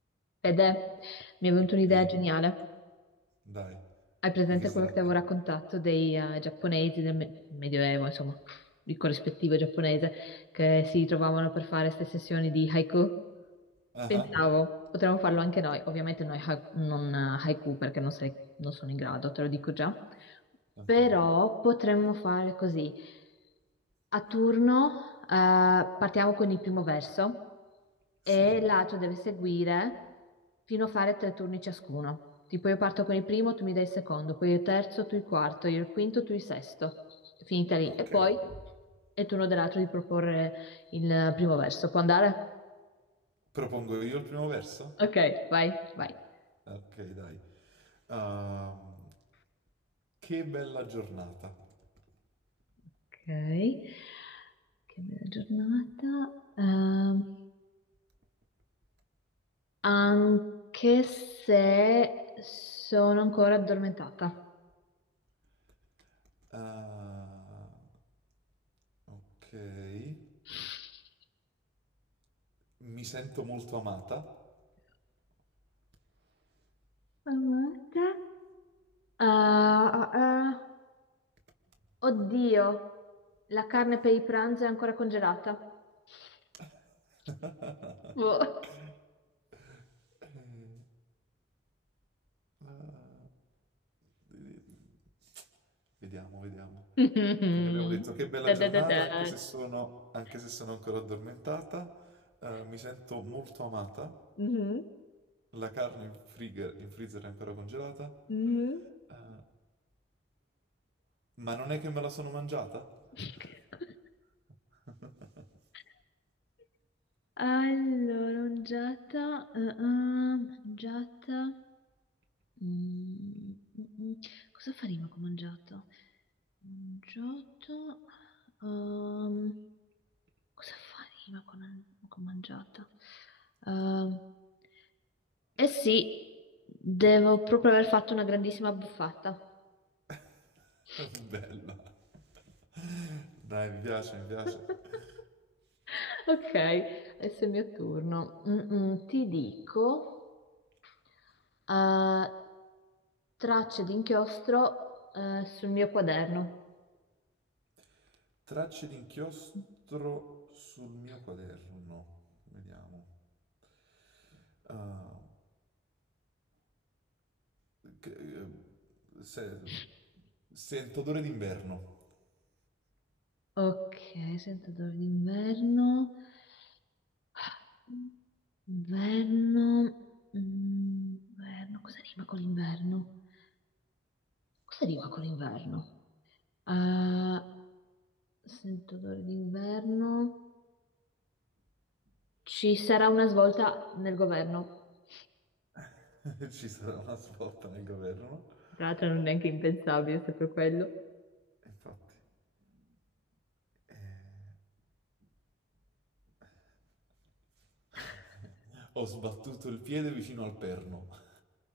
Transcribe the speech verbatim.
Fede, mi è venuta un'idea Dimmi, geniale. dai, Hai di che presente si quello che ti avevo tratta? raccontato dei eh, giapponesi del Me- Medioevo, insomma, il corrispettivo giapponese, che si trovavano per fare queste sessioni di haiku? Ah, Pensavo, potremmo farlo anche noi. Ovviamente noi ha- non eh, haiku perché non, sei- non sono in grado, te lo dico già. ok. Però potremmo fare così. A turno, eh, partiamo con il primo verso e Sì, l'altro deve seguire fino a fare tre turni ciascuno. Tipo io parto con il primo, tu mi dai il secondo, poi il terzo, tu il quarto, io il quinto, tu il sesto. Finita lì. E ok. poi è il turno dell'altro di proporre il primo verso. Può andare? Propongo io il primo verso? Ok, vai, vai. Ok, dai. Ehm, che bella giornata. Ok, che bella giornata. Ehm, anche se sono ancora addormentata. Ah, ok. Mi sento molto amata. Amata. Ah, ah, ah. Oddio, la carne per il pranzo è ancora congelata. Boh. Ah, vediamo, vediamo. Quindi abbiamo detto che bella Da da da giornata, anche se da. sono, anche se sono ancora addormentata. Eh, mi sento molto amata. Mhm, La carne in, freezer, in freezer è ancora congelata. mhm. Eh, ma non è che me la sono mangiata? Allora, mangiata, eh, eh, mangiata. Mm, mm, mm. Cosa fa rima con mangiato? Mangiato. ehm, cosa fa rima con, con mangiato? Ehm, eh sì, devo proprio aver fatto una grandissima buffata. Bella. Dai, mi piace, mi piace. Ok, adesso è il mio turno. Mm, mm, ti dico, eh, tracce di inchiostro, eh, sul mio quaderno. Tracce di inchiostro sul mio quaderno. Vediamo. Ah, che- eh, se- sento odore d'inverno. Ok, sento odore d'inverno. Inverno. mm, Inverno. Cosa rima con l'inverno? Cosa rima con l'inverno? Eh, sento odore d'inverno. Ci sarà una svolta nel governo. Ci sarà una svolta nel governo. Tra l'altro non è neanche impensabile, se per quello. Infatti. Eh, ho sbattuto il piede vicino al perno.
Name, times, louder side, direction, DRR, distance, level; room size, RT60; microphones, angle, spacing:
voice 1, 0.4-2.6 4.2-8.6 8.9-13.2 14.1-18.3 18.6-20.0 20.9-23.1 24.1-27.4 28.3-30.0 30.7-32.2 32.5-37.0 37.5-38.4 39.2-42.5 45.0-46.2 53.3-54.4 55.0-57.3 59.8-64.4 70.5-70.9 77.3-78.2 79.2-80.6 82.0-82.8 83.5-85.6 86.1-86.3 88.2-88.6 97.0-98.0 98.5-99.3 104.4-104.9 108.3-108.9 113.2-113.6 117.4-121.5 122.6-125.8 126.6-127.9 128.6-129.5 130.6-131.8 132.2-133.2 133.7-134.2 135.6-136.2 136.8-139.4 140.9-141.1 144.5-144.6 144.9-145.1 145.9-150.1 151.7-152.4 153.4-154.9 155.1-156.6 159.5-159.6 169.7-169.8 173.6-176.1 177.4-177.6 177.9-178.1 178.7-180.0 180.3-183.1 184.7-185.8 186.7-187.6 188.5-190.4 192.5-194.7 195.1-195.2 198.8-200.9 208.0-208.2, left 3 dB, 65° left, 11 dB, 1.0 m, -29 dB
voice 2, 3.5-3.8 4.5-4.9 13.9-14.3 20.8-20.9 28.4-28.6 37.8-38.3 43.5-44.9 46.7-47.4 47.7-49.1 50.2-51.5 66.5-67.7 69.1-70.2 72.8-74.3 86.6-86.8 87.3-88.2 88.8-88.9 89.5-89.8 90.2-90.8 92.6-93.3 94.3-94.6 95.4-95.5 96.0-96.8 97.6-102.0 102.4-104.2 105.5-108.1 109.1-109.4 111.4-112.9 113.4-113.5 115.0-115.1 115.4-115.5 140.1-140.3 141.0-141.8 142.1-142.2 142.7-144.6 144.9-145.1 158.5-159.5 159.9-160.2 160.6-162.0 162.5-163.0 164.3-164.4 164.7-165.2 167.8-168.6 169.1-169.7 170.5-171.8 195.7-198.9 201.8-202.0 203.9-204.3 207.9-211.4, right 2 dB, 65° right, 4 dB, 2.1 m, -40 dB
27.5 x 27.0 x 5.6 m, 1.3 s
head